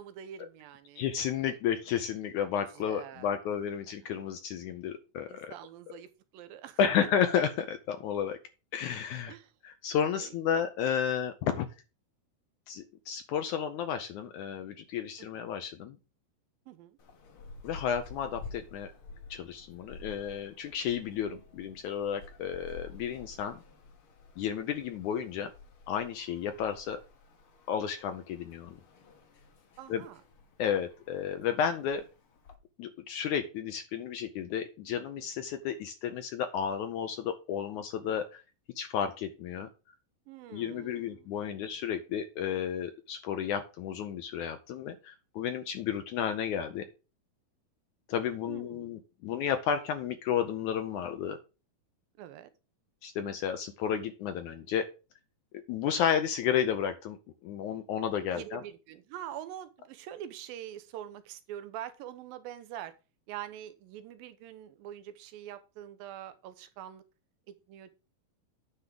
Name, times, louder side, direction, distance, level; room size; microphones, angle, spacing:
voice 1, 0.0-1.2 2.7-3.3 3.9-4.0 5.3-6.8 9.3-9.5 10.1-10.7 15.3-15.4 16.7-17.0 29.8-30.2 35.2-35.3 40.3-41.3 48.5-49.0 52.2-52.5 58.3-62.9 63.3-67.0 67.5-67.9, right 11 dB, 80° right, 2.7 m, -45 dB
voice 2, 1.0-5.5 6.8-8.4 8.7-9.3 9.6-11.7 12.7-16.0 17.6-18.9 19.3-23.6 24.4-25.5 25.9-27.0 27.7-28.8 29.9-30.0 30.6-32.0 32.8-38.4 38.8-39.7 40.5-46.8 48.1-51.4 53.0-54.9 55.7-58.6, left 8 dB, 75° left, 1.9 m, -32 dB
sound 1, 17.0-32.6, left 4 dB, 55° left, 1.5 m, -51 dB
9.9 x 3.7 x 6.9 m
omnidirectional pair, 4.1 m